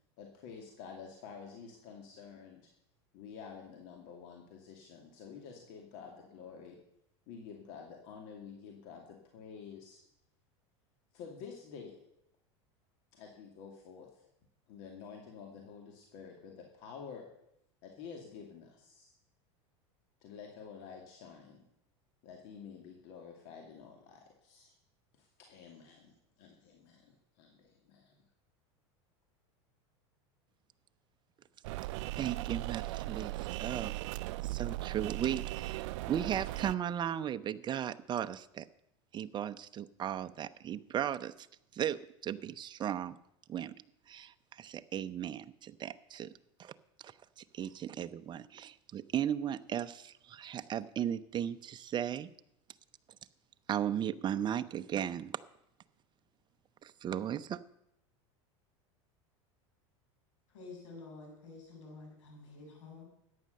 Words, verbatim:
But praise God, as far as he's concerned, we are in the number one position. So we just give God the glory. We give God the honor. We give God the praise for this day as we go forth in the anointing of the Holy Spirit with the power that he has given us to let our light shine, that he may be glorified in our lives. Amen and amen and amen. Thank you, Pastor Lisa. Oh, so true. We we have come a long way, but God brought us that. He brought us through all that. He brought us through to be strong women. I say amen to that too, to each and every one. Would anyone else have anything to say? I will mute my mic again. The floor is up. Praise the Lord, praise the Lord. I made it home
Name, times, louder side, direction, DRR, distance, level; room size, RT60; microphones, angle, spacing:
voice 1, 0.2-2.6 3.1-6.8 7.3-10.0 11.1-12.0 13.1-14.2 14.7-17.3 17.8-19.1 20.2-21.6 22.2-24.7 25.2-28.2, left 6 dB, 60° left, 1 dB, 2.5 m, -50 dB
sound 1, 31.6-36.7, right 20 dB, 70° right, 0.4 m, -38 dB
voice 2, 32.1-34.0 34.4-38.7 39.1-41.5 41.7-43.2 43.5-43.7 44.1-46.3 46.6-46.7 47.4-52.3 53.7-55.4 56.8-57.6, right 10 dB, 30° right, 11 dB, 0.7 m, -36 dB
voice 3, 60.5-63.0, left 3 dB, 85° left, 0 dB, 6.6 m, -50 dB
14.0 x 9.5 x 6.6 m, 0.79 s
supercardioid pair, 110°, 16 cm